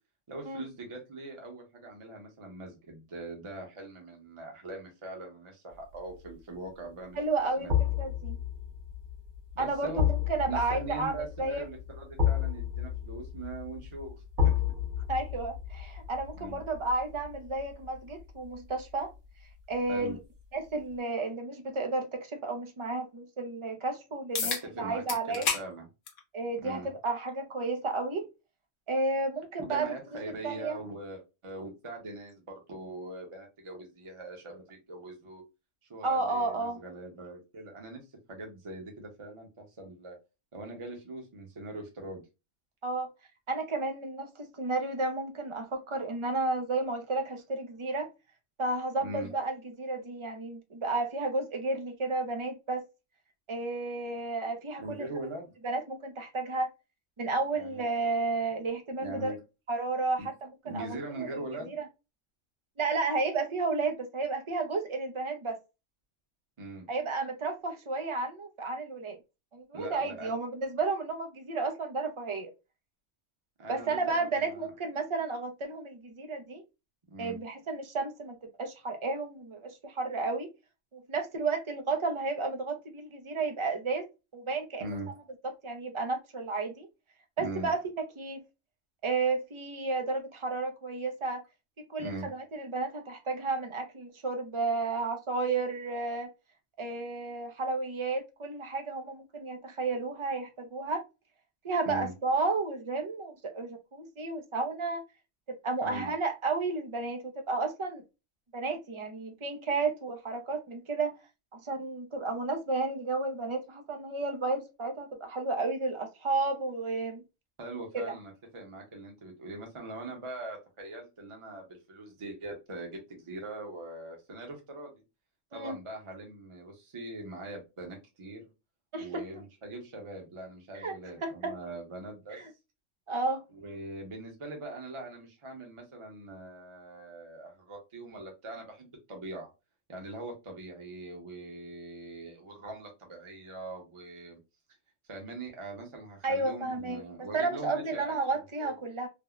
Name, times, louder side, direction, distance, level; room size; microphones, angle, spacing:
voice 1, 0.3-7.2 7.6-7.7 9.6-10.1 10.5-14.6 16.3-16.6 19.9-20.2 24.6-25.9 26.6-26.9 29.6-35.4 35.9-38.0 38.3-40.2 40.5-42.2 49.0-49.3 54.8-55.5 57.5-57.8 59.0-59.4 60.2-60.3 60.6-61.8 66.6-66.8 69.7-70.3 73.6-74.7 77.1-77.4 84.8-85.1 87.4-87.7 92.0-92.3 101.8-102.1 105.8-106.1 117.6-124.9 125.5-128.5 129.0-132.4 133.5-139.5 139.9-144.4 145.1-148.2 148.6-148.7, right 2 dB, 30° right, 0.8 m, -42 dB
sound 1, 5.9-6.3 7.7-18.7 19.0-19.2, left 9 dB, 70° right, 1.5 m, -32 dB
voice 2, 7.2-7.7 8.0-8.4 9.6-11.6 15.1-19.1 19.7-20.2 20.5-25.5 26.3-28.3 28.9-29.9 30.4-30.8 36.0-36.8 42.8-43.1 43.5-48.1 48.6-52.8 53.5-55.1 55.6-56.7 57.2-59.4 59.7-60.9 61.2-61.3 61.7-61.8 62.8-65.6 66.9-69.2 69.5-72.5 73.7-76.6 77.2-80.5 80.9-84.1 84.3-84.9 85.6-86.9 87.4-87.8 88.2-88.4 89.0-91.4 91.9-96.3 96.8-101.0 101.6-105.0 105.5-108.0 108.5-111.1 111.5-117.2 117.9-118.2 125.5-125.8 128.9-129.2 130.7-130.9 131.2-131.5 132.3-132.5 133.1-133.4 146.2-147.0 147.3-149.1, right 3 dB, 50° right, 0.3 m, -32 dB
sound 2, 24.3-24.6 25.1-25.7 26.1-26.2 27.3-27.4 32.3-32.4, left 5 dB, 75° left, 1.1 m, -30 dB
3.5 x 2.0 x 2.3 m
omnidirectional pair, 1.3 m